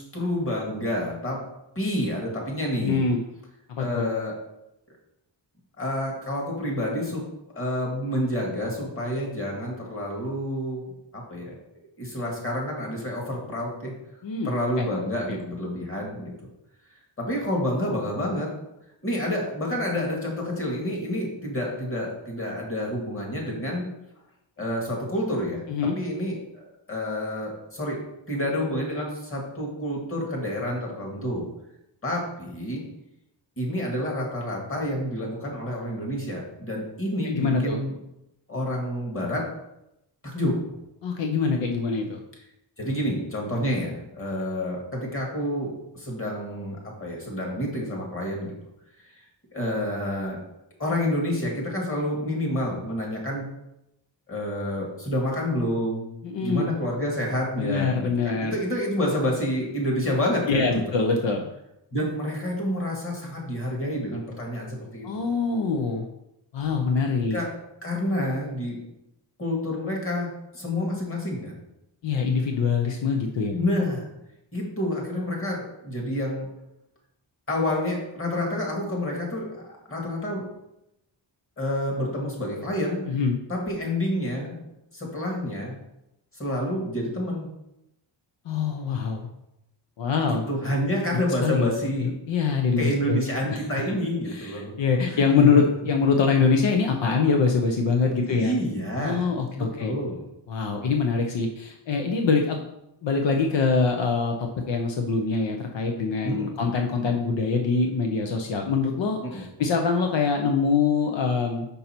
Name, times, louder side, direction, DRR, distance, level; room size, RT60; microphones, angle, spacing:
voice 1, 0.0-1.4 1.8-3.0 3.8-4.3 5.8-7.2 7.5-10.8 11.1-11.5 12.0-13.9 14.4-16.3 17.2-18.5 19.0-23.9 24.6-25.6 26.0-28.0 28.3-31.4 32.0-32.8 33.6-37.9 38.5-39.4 40.2-40.5 42.8-48.5 49.5-50.4 50.8-53.5 54.3-56.1 56.4-60.8 61.9-65.1 67.3-67.5 67.8-68.7 69.4-71.6 73.5-74.1 74.5-76.5 77.5-80.5 81.6-83.0 83.5-84.6 84.9-85.8 86.4-87.5 90.3-92.1 92.8-94.7 95.1-95.6 98.2-99.3 99.6-100.2 106.2-106.7 107.0-107.1 109.2-109.4, left 1 dB, 30° left, -1 dB, 1.9 m, -28 dB
voice 2, 2.8-3.2 3.7-4.1 14.2-14.9 15.3-15.4 25.7-26.0 37.2-37.8 41.0-42.2 56.2-56.7 57.6-58.6 60.5-61.5 65.0-66.1 66.5-67.4 72.0-73.5 83.0-83.4 88.5-89.3 90.0-90.4 91.1-91.7 92.0-93.2 93.5-93.6 94.3-98.6 99.0-99.9 100.5-102.6 103.0-111.7, left 5 dB, 70° left, 3 dB, 0.7 m, -24 dB
5.4 x 5.3 x 4.4 m, 0.86 s
wide cardioid pair, 135°, 46 cm